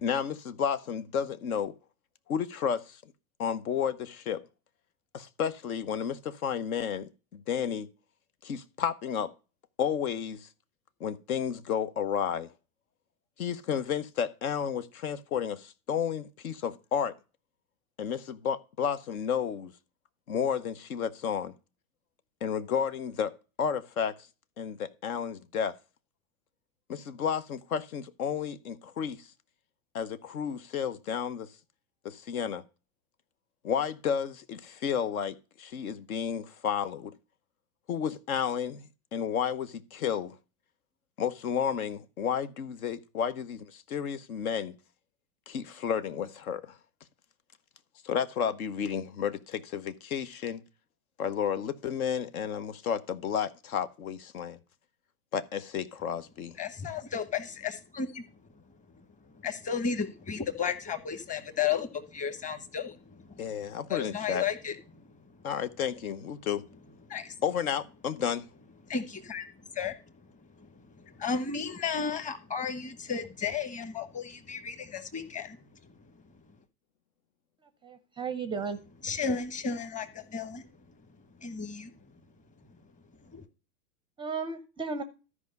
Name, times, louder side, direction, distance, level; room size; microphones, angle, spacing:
voice 1, 0.0-1.7 2.3-3.0 3.4-4.4 5.1-7.9 8.4-9.3 9.8-10.5 11.0-12.5 13.4-17.1 18.0-19.7 20.3-21.5 22.4-23.3 23.6-24.1 24.6-25.7 26.9-29.2 29.9-31.5 32.0-32.6 33.6-37.1 37.9-40.4 41.2-44.7 45.5-46.7 48.0-50.6 51.2-54.6 55.3-56.6 63.4-64.4 65.4-66.6 67.4-68.5, left 8 dB, 70° left, 1.1 m, -32 dB
voice 2, 56.6-58.2 59.4-63.4 63.9-65.0 67.1-67.3 68.9-69.5 69.7-69.9 70.6-70.7 71.0-75.6 79.0-80.6 81.4-81.9 83.3-83.4, left 6 dB, 15° left, 1.1 m, -33 dB
voice 3, 77.8-78.8 84.2-85.0, right 5 dB, 10° right, 0.5 m, -34 dB
13.5 x 4.9 x 5.3 m
hypercardioid pair, 115°, 44 cm